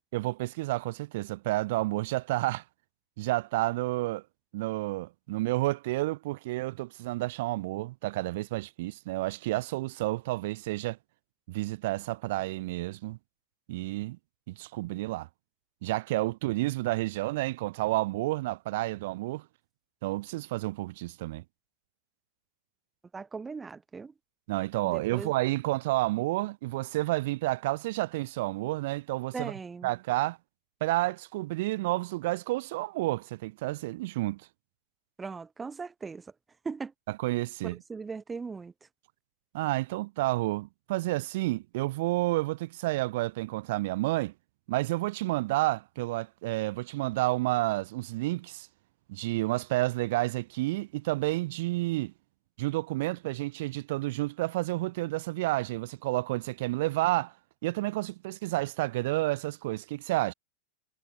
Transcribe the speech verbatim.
Eu vou pesquisar com certeza. Praia do Amor já tá, já tá no, no, no meu roteiro, porque eu tô precisando achar um amor. Tá cada vez mais difícil, né? Eu acho que a solução talvez seja visitar essa praia aí mesmo e, e descobrir lá. Já que é o turismo da região, né? Encontrar o amor na Praia do Amor. Então eu preciso fazer um pouco disso também. Tá combinado, viu? Não, então, ó, eu Depois vou aí encontrar o amor e você vai vir pra cá. Você já tem o seu amor, né? Então você vai vir pra tem. cá pra descobrir novos lugares com o seu amor, que você tem que trazer ele junto Pronto, com certeza. pra conhecer. Vamos se divertir muito. Ah, então tá, Rô. Fazer assim, eu vou, eu vou ter que sair agora para encontrar minha mãe, mas eu vou te mandar pelo, wa- é, vou te mandar umas, uns links de umas praias legais aqui e também de, de um documento para a gente ir editando junto para fazer o roteiro dessa viagem. Aí você coloca onde você quer me levar e eu também consigo pesquisar Instagram, essas coisas. O que que você acha?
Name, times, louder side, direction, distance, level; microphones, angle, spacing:
voice 1, 0.1-2.6 3.2-4.2 4.5-11.0 11.5-13.2 13.7-14.2 14.5-15.3 15.8-19.4 20.0-21.4 24.5-29.5 29.8-30.4 30.8-34.4 37.1-37.8 39.5-44.3 44.7-48.7 49.1-52.1 52.6-57.3 57.6-60.3, right 19 dB, 60° right, 4.6 m, -30 dB
voice 2, 23.1-24.1 24.8-25.3 29.3-29.9 35.2-36.2 36.6-36.9 37.9-38.7, right 4 dB, 15° right, 3.1 m, -38 dB
hypercardioid pair, 130°, 0 cm